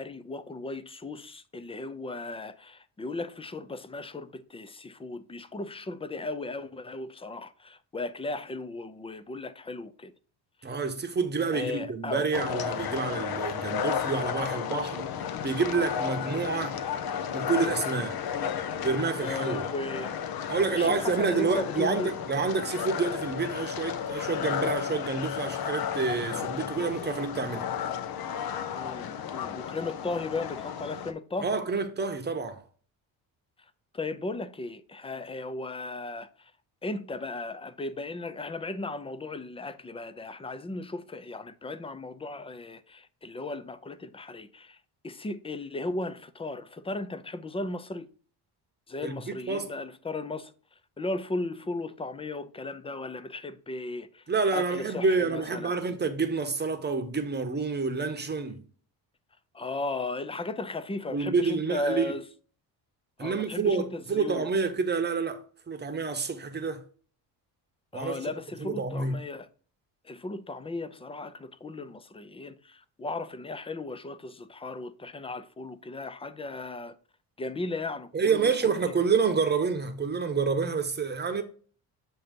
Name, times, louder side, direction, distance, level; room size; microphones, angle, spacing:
voice 1, 0.0-10.1 11.5-12.3 14.4-14.5 18.3-18.9 19.2-20.1 20.7-22.1 28.7-31.5 33.9-36.5 36.8-44.8 45.0-48.1 48.9-50.5 51.0-54.2 54.5-55.7 59.5-62.2 63.2-64.5 67.9-69.5 70.0-77.0 77.4-78.9, left 2 dB, 15° left, 0.4 m, -36 dB
voice 2, 10.6-15.1 15.4-16.8 17.3-18.2 18.8-19.6 20.5-27.7 31.4-32.6 49.0-49.7 54.3-58.6 61.1-62.1 63.2-66.8 67.9-68.2 68.6-69.2 78.1-81.4, right 4 dB, 25° right, 0.9 m, -28 dB
sound 1, 12.3-31.1, left 8 dB, 55° left, 0.7 m, -33 dB
7.6 x 2.8 x 5.1 m
cardioid pair, 115°, 43 cm